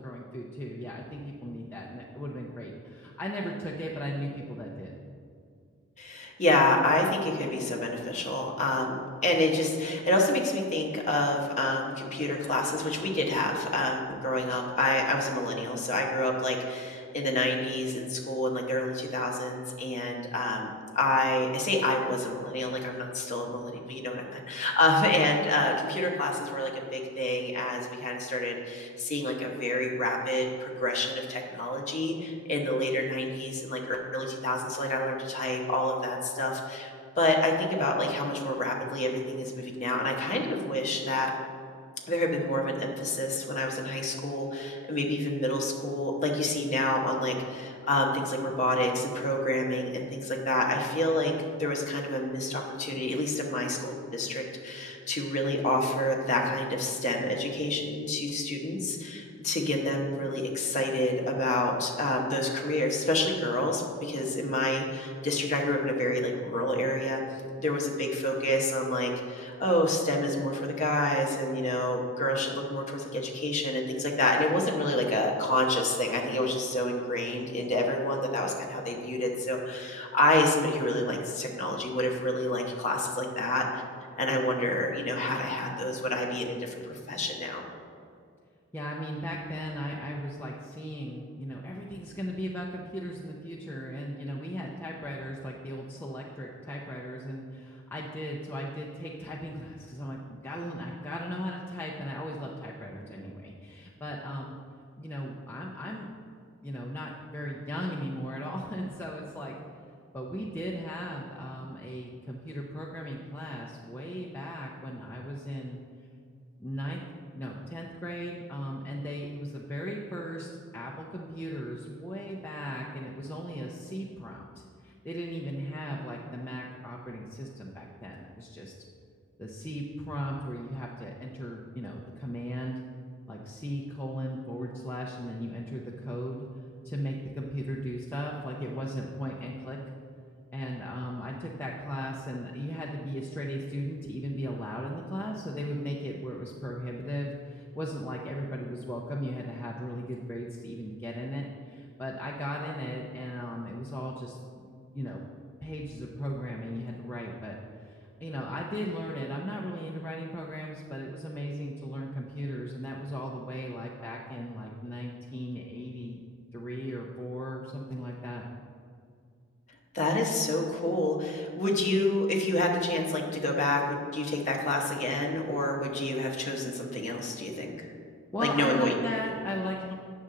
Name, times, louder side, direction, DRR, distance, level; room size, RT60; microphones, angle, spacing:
voice 1, 0.0-4.9 88.7-104.6 105.0-106.1 106.6-109.6 110.1-115.8 116.6-117.0 117.3-128.7 129.4-132.8 133.3-136.5 136.8-139.8 140.5-155.2 155.6-166.2 166.5-168.5 178.3-179.9, equal, 10° left, -4 dB, 0.5 m, -37 dB
voice 2, 6.0-41.3 42.1-67.2 67.6-83.6 84.2-87.6 169.9-177.9 178.4-178.9, left 1 dB, 35° left, 1 dB, 0.9 m, -28 dB
8.6 x 6.6 x 3.7 m, 2.2 s
head